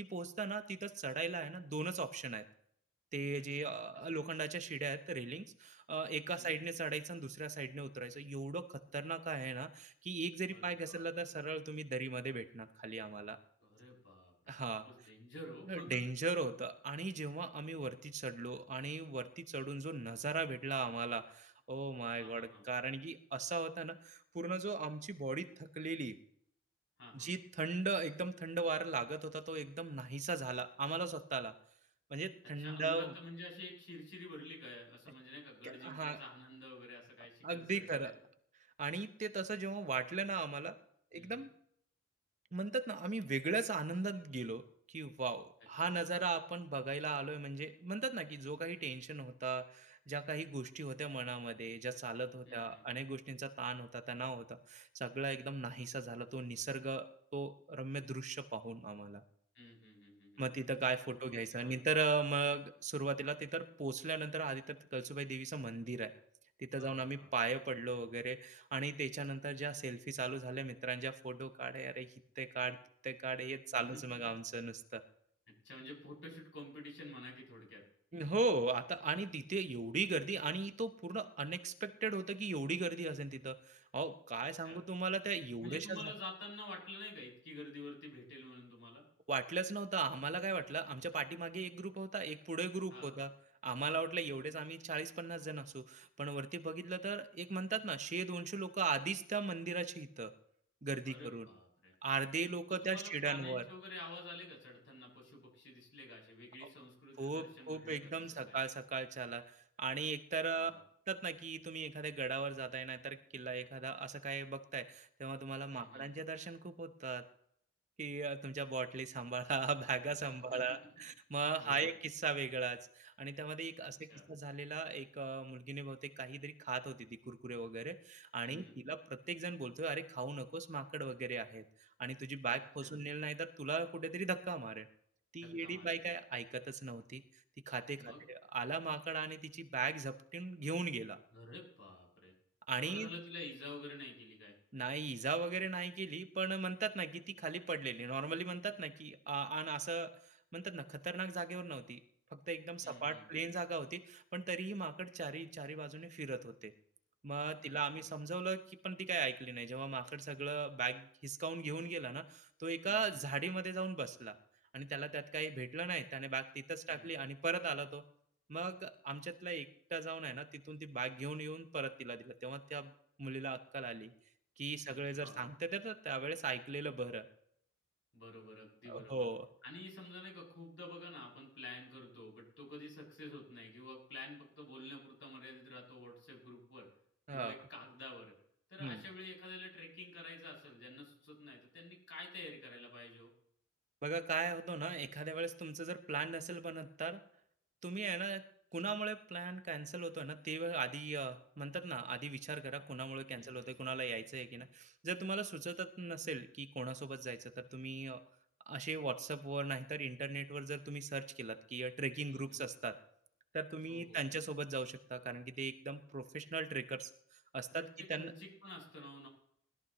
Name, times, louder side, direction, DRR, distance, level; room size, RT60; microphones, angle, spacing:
voice 1, 0.0-2.4 3.1-13.4 14.5-14.8 15.7-26.2 27.1-31.5 32.1-33.1 35.6-36.2 37.4-38.1 38.8-40.7 41.1-41.5 42.5-44.6 44.9-57.1 57.3-59.2 60.4-66.1 66.6-72.8 73.0-75.0 78.1-86.1 89.3-93.3 93.6-100.3 100.8-101.5 102.0-103.6 107.2-110.7 111.1-117.2 118.0-131.6 132.0-134.9 135.3-137.2 137.7-141.2 142.7-143.1 144.7-150.1 150.5-152.0 152.3-156.7 157.2-164.4 164.7-168.0 168.5-172.9 173.2-174.1 174.6-177.3 178.9-179.5 187.3-187.6 188.8-189.0 194.0-197.2 197.8-198.4 198.7-208.2 208.7-213.0 213.5-217.1 217.5-217.8 218.1-218.3, right 4 dB, 40° right, 10 dB, 0.8 m, -39 dB
voice 2, 3.6-4.2 6.4-6.6 10.5-11.1 13.6-14.3 14.8-16.0 22.2-22.6 27.0-27.3 32.6-38.1 41.1-41.5 45.9-46.1 52.5-53.0 59.5-60.6 61.1-61.8 66.8-67.3 73.7-74.2 75.6-77.8 84.6-84.8 85.6-89.0 92.9-93.2 101.0-101.9 102.8-108.6 110.5-110.8 115.7-116.1 120.3-120.9 121.6-121.9 123.8-124.3 128.4-128.8 132.5-132.9 135.4-136.0 138.0-138.2 141.3-142.3 142.8-144.5 152.8-153.4 157.6-157.7 162.8-163.2 166.9-167.1 174.8-175.5 178.1-179.3 179.6-186.9 187.3-188.3 188.7-193.3 203.4-203.7 212.3-212.7 213.9-214.4 217.7-219.3, left 2 dB, 85° left, -1 dB, 7.0 m, -51 dB
20.0 x 13.5 x 3.0 m, 0.66 s
head